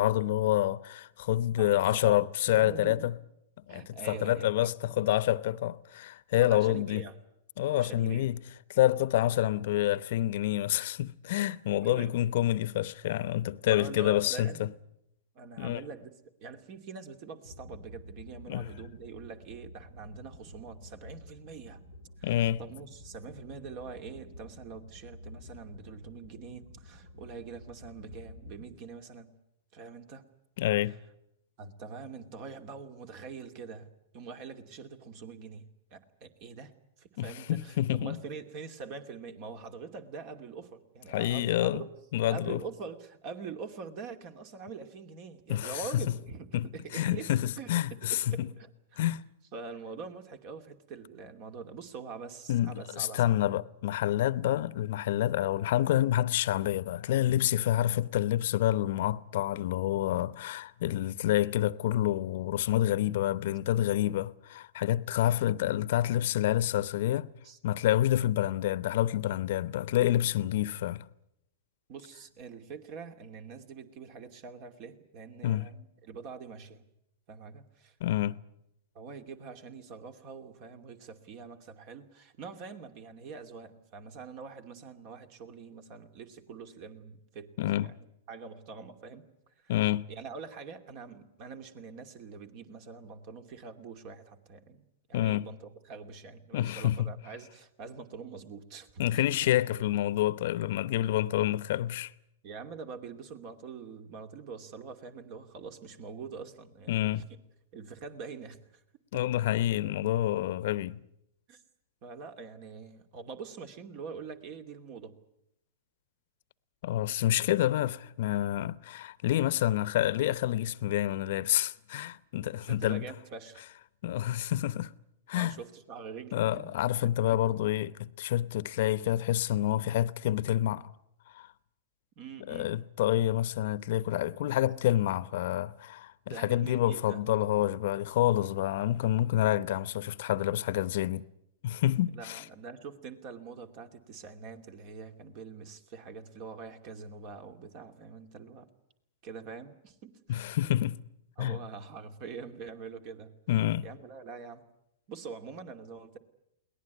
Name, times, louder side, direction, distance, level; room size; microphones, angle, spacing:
voice 1, 0.0-3.1 3.7-7.0 7.6-8.4 8.7-14.7 15.6-15.8 18.5-18.7 22.2-22.6 30.6-31.0 37.2-38.2 41.1-41.8 42.1-42.6 45.5-46.1 46.5-48.5 49.0-49.2 52.5-67.3 67.6-71.0 75.4-75.6 78.0-78.4 87.6-87.9 89.7-90.1 95.1-95.5 96.5-97.1 99.0-102.1 106.9-107.3 109.1-111.0 116.8-123.0 124.0-124.9 125.3-125.6 126.3-130.9 131.3-131.5 132.5-141.2 141.6-142.4 150.3-151.0 151.4-151.6 153.5-153.9, left 13 dB, 65° left, 0.8 m, -28 dB
voice 2, 1.6-2.2 2.5-3.1 3.7-4.7 6.3-7.2 7.7-8.3 11.8-12.2 13.6-14.7 15.3-16.1 16.4-21.8 22.2-29.3 29.7-30.3 31.6-33.9 34.1-36.7 37.0-41.9 42.3-48.7 49.5-53.4 63.0-63.2 67.4-67.6 71.9-76.8 77.3-77.9 78.9-87.5 87.8-88.0 88.3-89.3 89.6-89.7 90.1-99.5 102.4-107.4 107.7-108.8 109.1-109.3 111.5-111.6 112.0-115.1 122.6-123.6 125.3-126.7 127.3-127.4 132.2-132.8 136.3-137.2 142.1-148.7 149.2-150.5 151.4-153.3 153.8-154.6 155.1-156.2, right 5 dB, 50° right, 2.6 m, -44 dB
sound 1, 17.4-28.7, left 1 dB, 80° right, 6.6 m, -50 dB
22.5 x 18.5 x 9.6 m
hypercardioid pair, 110°, 0 cm